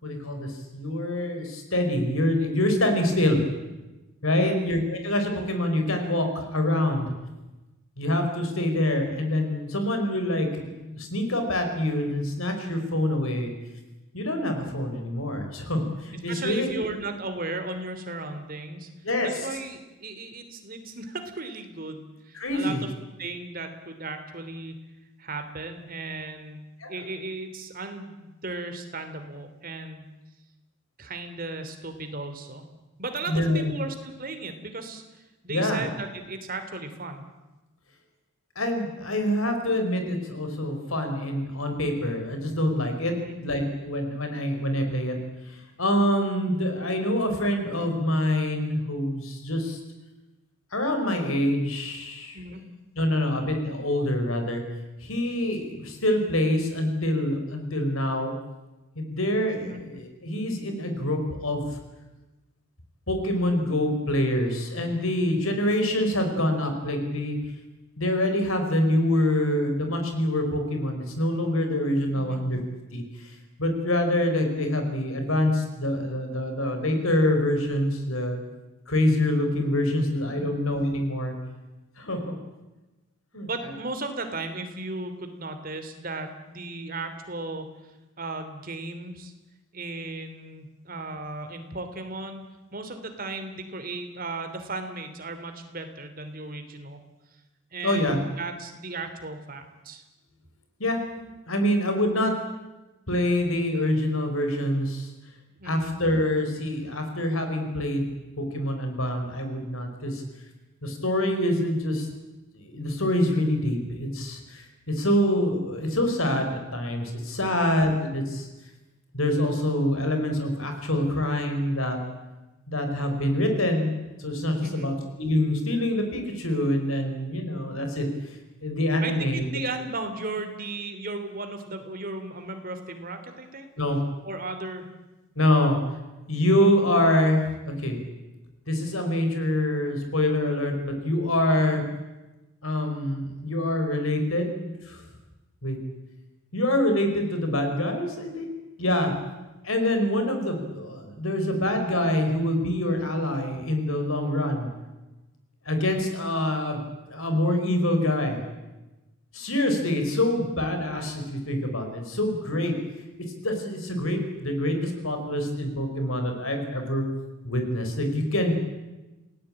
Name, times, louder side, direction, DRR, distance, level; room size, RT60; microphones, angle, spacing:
voice 1, 0.0-3.4 4.2-7.1 8.0-13.5 14.1-16.7 19.0-19.3 22.3-22.8 26.8-27.0 33.3-33.7 35.5-35.8 38.6-43.1 43.4-45.2 45.5-49.8 50.7-52.4 53.0-54.6 55.0-58.3 59.0-61.7 63.1-67.4 68.0-72.6 72.9-73.3 73.6-78.4 78.9-81.3 82.0-82.3 83.3-83.5 97.8-98.2 100.8-101.0 101.5-102.3 103.1-105.1 105.6-110.2 110.8-112.1 112.6-118.5 119.1-122.0 122.7-123.9 124.2-128.1 128.6-129.5 133.8-134.0 135.4-135.8 136.3-138.0 138.7-141.8 142.6-145.0 145.6-145.8 146.5-148.5 148.8-149.1 149.6-154.7 155.7-156.8 157.1-158.4 159.3-162.8 163.4-167.1 167.4-168.6, left 1 dB, 80° left, 5 dB, 5.0 m, -25 dB
voice 2, 16.3-18.9 19.2-22.7 23.2-24.8 25.2-26.6 26.9-30.1 31.0-32.7 33.0-37.2 43.1-43.4 52.3-52.6 59.6-59.8 72.1-72.4 80.3-80.6 83.4-87.7 88.2-89.3 89.7-92.4 92.7-97.0 97.7-100.0 105.6-105.9 117.4-117.7 124.6-124.9 129.0-133.7 134.2-134.9 141.5-141.8 148.9-149.2, right 2 dB, 45° right, 7 dB, 3.1 m, -36 dB
27.5 x 18.0 x 8.9 m, 1.1 s
head